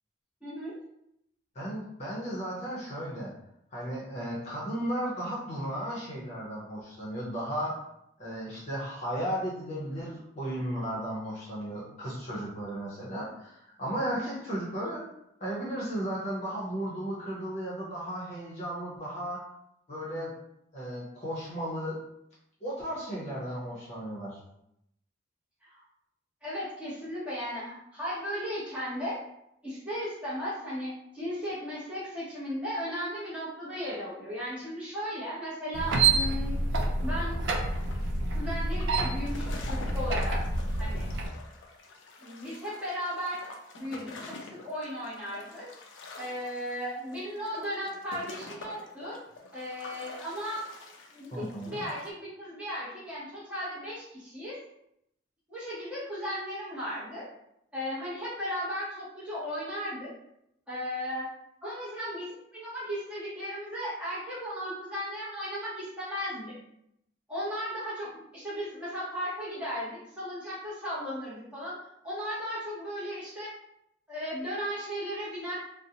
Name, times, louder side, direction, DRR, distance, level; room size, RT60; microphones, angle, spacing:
voice 1, 0.4-0.7 14.2-14.5 25.6-25.8 26.4-29.2 29.6-36.5 37.0-37.4 38.3-40.4 40.8-41.1 42.2-43.4 43.8-45.7 46.2-49.2 49.5-50.6 51.1-54.6 55.5-57.3 57.7-60.1 60.7-61.3 61.6-66.5 67.3-71.7 72.0-73.5 74.1-75.6, equal, 5° right, -10 dB, 0.7 m, -36 dB
voice 2, 1.5-3.3 3.7-7.8 8.2-15.0 15.4-19.4 19.9-20.3 20.7-22.0 22.6-24.4 51.3-51.8, right 1 dB, 35° left, -6 dB, 0.7 m, -35 dB
sound 1, 35.7-41.3, right 3 dB, 70° right, 0.4 m, -28 dB
sound 2, 37.7-52.1, left 3 dB, 90° left, 0.4 m, -47 dB
2.5 x 2.0 x 2.7 m, 0.78 s
head